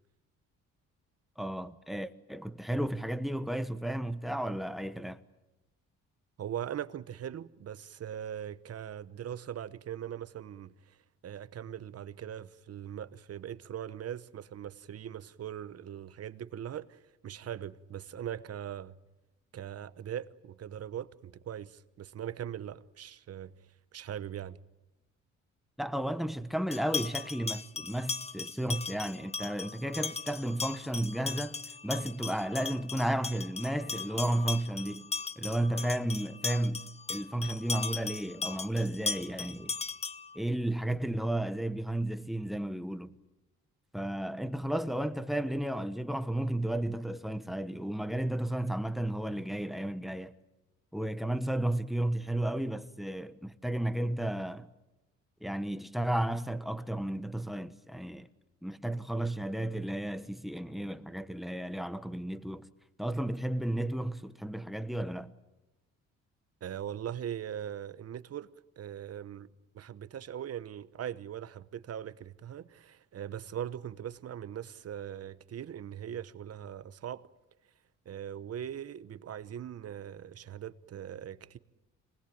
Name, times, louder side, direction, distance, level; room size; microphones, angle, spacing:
voice 1, 1.4-5.2 25.8-35.1 35.4-39.7 40.3-43.1 43.9-50.3 50.9-54.7 55.4-58.3 58.6-62.7 63.0-65.3, right 1 dB, ahead, 1.1 m, -33 dB
voice 2, 6.4-11.0 11.2-19.0 19.5-23.5 23.9-24.6 66.6-68.5 68.8-69.5 69.7-77.3 78.0-81.6, right 10 dB, 55° right, 1.0 m, -40 dB
sound 1, 26.7-40.4, left 4 dB, 20° left, 0.9 m, -38 dB
25.5 x 20.0 x 8.7 m
cardioid pair, 90°, 30 cm